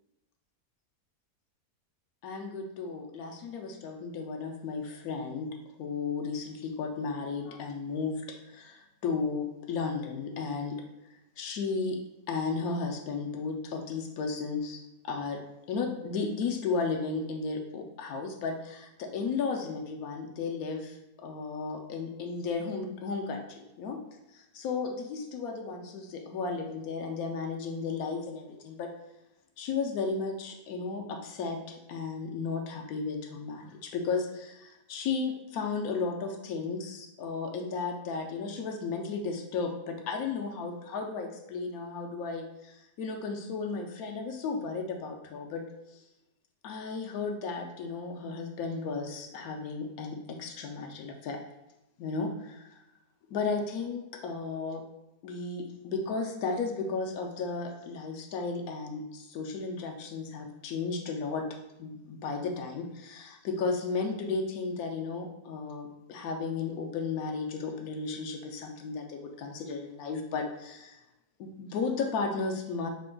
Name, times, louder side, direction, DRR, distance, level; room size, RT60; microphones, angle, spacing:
voice 1, 2.2-5.5 5.8-10.8 11.4-12.0 12.3-15.4 15.7-24.0 24.3-28.9 29.6-45.6 45.9-46.0 46.6-51.4 52.0-52.8 53.3-54.8 55.2-61.5 61.8-71.0 71.4-72.9, left 4 dB, 75° left, 3 dB, 1.0 m, -34 dB
5.8 x 3.8 x 2.2 m, 0.92 s
omnidirectional pair, 1.6 m